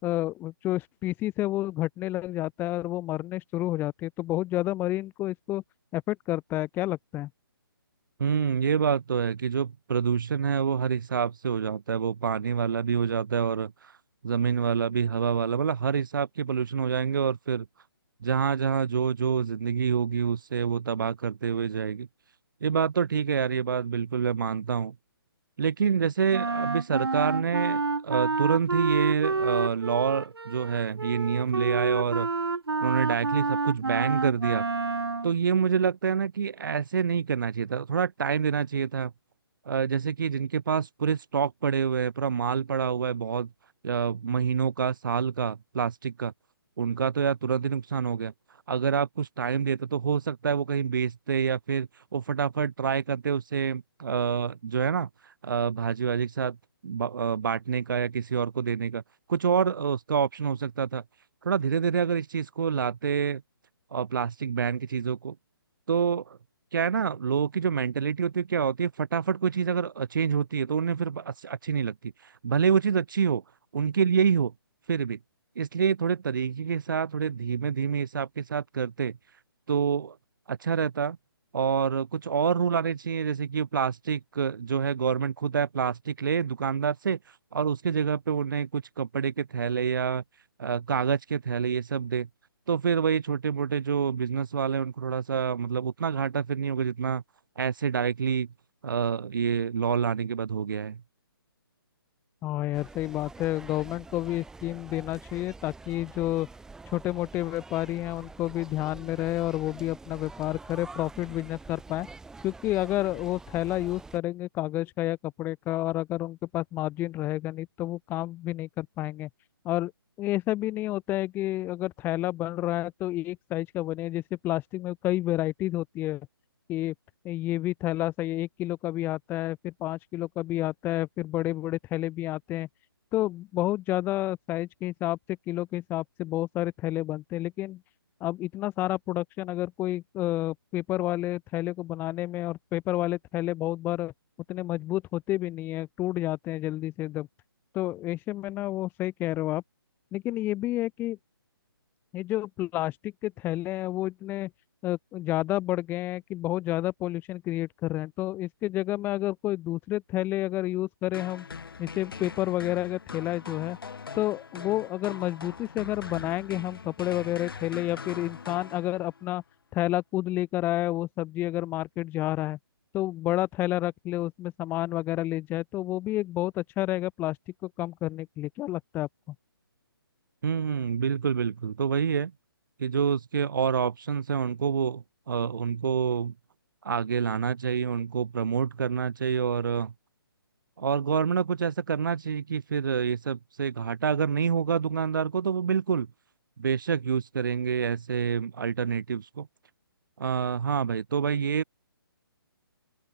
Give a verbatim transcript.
जो स्पीसीज है वो घटने लग जाता है और वो मरने शुरू हो जाती है, तो बहुत ज़्यादा मरीन को इसको अफेक्ट करता है। क्या लगता है? हम्म ये बात तो है कि जो प्रदूषण है वो हर हिसाब से हो जाता है, वो पानी वाला भी हो जाता है और जमीन वाला भी, हवा वाला, मतलब हर हिसाब के पोल्यूशन हो जाएंगे। और फिर जहां जहां जो जो जिंदगी होगी उससे वो तबाह करते हुए जाएगी। ये बात तो ठीक है यार, ये बात बिल्कुल मैं मानता हूँ। लेकिन जैसे अभी सरकार ने अ, तुरंत ही ये लॉ जो है, ये नियम ले आए और उन्होंने डायरेक्टली सब कुछ बैन कर दिया। तो ये मुझे लगता है ना कि ऐसे नहीं करना चाहिए था, थोड़ा टाइम देना चाहिए था। अ, जैसे कि जिनके पास पूरे स्टॉक पड़े हुए हैं, पूरा माल पड़ा हुआ है बहुत अ, महीनों का, साल का, प्लास्टिक का, उनका तो यार तुरंत ही नुकसान हो गया। अगर आप कुछ टाइम देते तो हो सकता है वो कहीं बेचते, या फिर वो फटाफट ट्राई करते उसे अ, जो है ना अ, भाजी वाजी के साथ बा- अ, बांटने का या किसी और को देने का, कुछ और अ, उसका ऑप्शन हो सकता था। थोड़ा धीरे धीरे अगर इस चीज को लाते और प्लास्टिक बैन की चीजों को, तो क्या है ना, लोगों की जो मेंटेलिटी होती है क्या होती है, फटाफट कोई चीज अगर चेंज होती है तो उन्हें फिर अच्छ- अच्छी नहीं लगती। भले वो चीज अच्छी हो, उनके लिए ही हो, फिर भी। इसलिए थोड़े तरीके के साथ, थोड़े धीमे धीमे हिसाब के साथ करते तो अच्छा रहता। और कुछ और रूल आने चाहिए, जैसे कि प्लास्टिक जो है, गवर्नमेंट खुद है प्लास्टिक ले दुकानदार से, और उसके जगह पे उन्हें कुछ कपड़े के थैले या अ, कागज के थैले ये सब दे। तो फिर वही छोटे मोटे जो बिजनेस वाले हैं उनको थोड़ा सा, मतलब उतना घाटा फिर नहीं होगा जितना ऐसे डायरेक्टली ये लॉ लाने के बाद हो गया है। हाँ यार, सही बात है। गवर्नमेंट को भी स्कीम देना चाहिए ताकि जो छोटे मोटे व्यापारी हैं उनको भी ध्यान में रहे और वो भी अपना व्यापार करे, प्रॉफिट बिजनेस कर पाए। क्योंकि अगर वो थैला यूज़ करेंगे कागज़ का या कपड़े का, और अगर उनके पास मार्जिन रहेगा नहीं, तो वो काम भी नहीं कर पाएंगे। और ऐसा भी नहीं होता है कि अगर थैला बन रहा है तो एक साइज का बने, जैसे प्लास्टिक में कई वेराइटीज होती है कि ये भी थैला सही है, एक किलो का भी आता है, फिर पाँच किलो का भी आता है, फिर बड़े बड़े थैले भी आते हैं। तो बहुत ज़्यादा साइज के हिसाब से, किलो के हिसाब से बहुत सारे थैले बनते हैं। लेकिन अब इतना सारा प्रोडक्शन अगर कोई पेपर वाले थैले को बनाने में, और पेपर वाले थैले बहुत बार उतने मजबूत होते भी नहीं है, टूट जाते हैं जल्दी से एकदम। तो ऐसे में ना, वो सही कह रहे हो आप। लेकिन ये भी है कि ये जो प्लास्टिक के थैले हैं वो इतने अ, ज्यादा बढ़ गए हैं कि बहुत ज्यादा पोल्यूशन क्रिएट कर रहे हैं। तो इसके जगह में अगर कोई दूसरे थैले अगर यूज करें हम, जैसे पेपर वगैरह का थैला जो है, तो वो अगर मजबूती से अगर बनाएंगे हम कपड़े वगैरह के थैले, या फिर इंसान अगर अपना थैला खुद लेकर आए, वो सब्जी अगर मार्केट जा रहा है तो बड़ा थैला रख ले, उसमें सामान वगैरह ले जाए, तो वो भी एक बहुत अच्छा रहेगा प्लास्टिक को कम करने के लिए। क्या लगता है आपको? हम्म हम्म, बिल्कुल बिल्कुल। तो वही है कि जो उसके और ऑप्शंस हैं उनको वो अ, उनको आगे लाना चाहिए, उनको प्रमोट करना चाहिए। और और गवर्नमेंट को कुछ ऐसा करना चाहिए कि फिर ये सब से घाटा अगर नहीं होगा दुकानदार को, तो वो बिल्कुल बेशक यूज करेंगे ऐसे अल्टरनेटिव्स को। आ, हाँ भाई, तो भाई ये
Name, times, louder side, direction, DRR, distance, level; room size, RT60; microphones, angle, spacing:
voice 1, 0.0-5.6 5.9-7.3 102.4-106.5 106.9-112.1 112.4-119.3 119.6-119.9 120.2-126.2 126.7-126.9 127.2-132.7 133.1-137.8 138.2-144.1 144.5-147.3 147.7-149.6 150.1-151.2 152.1-154.5 154.8-161.5 161.8-163.8 164.1-169.4 169.7-172.6 172.9-177.4 177.6-179.1, left 16 dB, 15° left, 2.0 m, -30 dB
voice 2, 8.2-14.0 14.2-17.6 18.2-22.1 22.6-24.9 25.6-32.3 32.8-34.6 35.2-39.1 39.7-43.5 43.8-46.3 46.8-48.3 48.7-56.6 56.8-59.0 59.3-61.0 61.4-63.4 63.9-65.3 65.9-66.4 66.7-73.4 73.7-74.5 74.9-75.2 75.6-79.2 79.7-80.2 80.5-81.2 81.5-90.2 90.6-92.3 92.7-97.2 97.6-98.5 98.8-101.0 180.4-182.3 182.8-186.3 186.8-189.9 190.8-196.1 196.6-199.5 200.2-201.6, right 7 dB, 55° right, 2.9 m, -27 dB
Wind instrument woodwind instrument, 26.3-35.3, right 4 dB, 85° right, 2.5 m, -28 dB
sound 1, 102.7-114.2, right 3 dB, 5° right, 4.3 m, -46 dB
sound 2, 161.1-169.3, left 5 dB, 65° left, 4.7 m, -41 dB
open air
figure-of-eight pair, 150°, 13 cm